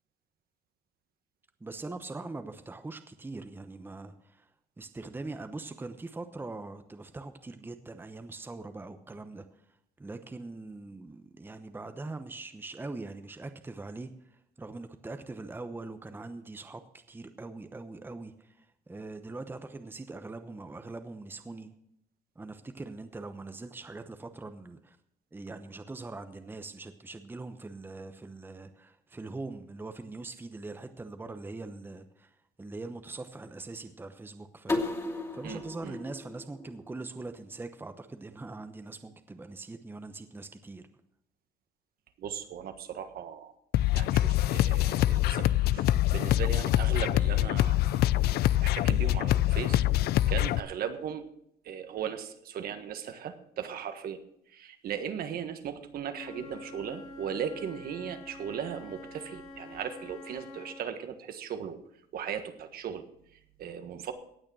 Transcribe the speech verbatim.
بس انا بصراحة ما بفتحوش كتير يعني، ما استخدامي ابص كان في فترة كنت بفتحه كتير جدا ايام الثورة بقى والكلام ده، لكن يعني بعدها مش مش قوي يعني، مش اكتف عليه. رغم اني كنت اكتف الاول وكان عندي صحاب كتير قوي قوي قوي. آه، دلوقتي اعتقد نسيت اغلبهم او اغلبهم نسوني. انا افتكر ان انت لو ما نزلتش حاجات لفترة يعني مش هتظهر عند الناس، مش هت... مش هتجيلهم في ال في ال في الهوم اللي هو في النيوز فيد، اللي هي الحته اللي بره، اللي هي ال- اللي هي المتصفح الاساسي بتاع الفيسبوك، فاهم؟ فمش هتظهر للناس، فالناس ممكن بكل سهوله تنساك. فاعتقد ان أنا عندي ناس ممكن تبقى نسيتني وانا نسيت ناس كتير. بص، هو انا بصراحه بالنسبه لي يعني اغلب اللي انا بحكي فيهم على الفيس كان اغلبهم آه، هو ناس سوري، يعني ناس تافهه تافهه حرفيا. لا اما هي ناس ممكن تكون ناجحه جدا في شغلها، ولكن هي شغلها مكتفي، يعني عارف، لو في ناس بتبقى بتشتغل كده بتحس شغله وحياته بتاعت الشغل آه، منفصل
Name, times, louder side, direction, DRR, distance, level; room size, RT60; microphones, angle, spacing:
voice 1, 1.6-4.5 4.8-21.7 22.4-25.0 25.3-40.9, right 3 dB, 10° right, 8 dB, 0.9 m, -42 dB
sound 1, 34.7-37.5, left 2 dB, 20° left, 2.7 m, -35 dB
voice 2, 35.4-36.0 42.2-43.5 43.9-48.0 48.6-49.8 50.3-51.2 51.6-54.2 54.5-61.8 62.1-63.0 63.6-64.1, right 8 dB, 60° right, 8 dB, 1.5 m, -37 dB
sound 2, 43.7-50.6, left 14 dB, 70° left, 0.5 m, -25 dB
Wind instrument woodwind instrument, 56.0-60.9, left 2 dB, 45° left, 3.5 m, -46 dB
18.0 x 6.6 x 6.2 m, 0.73 s
cardioid pair, 110°, 17 cm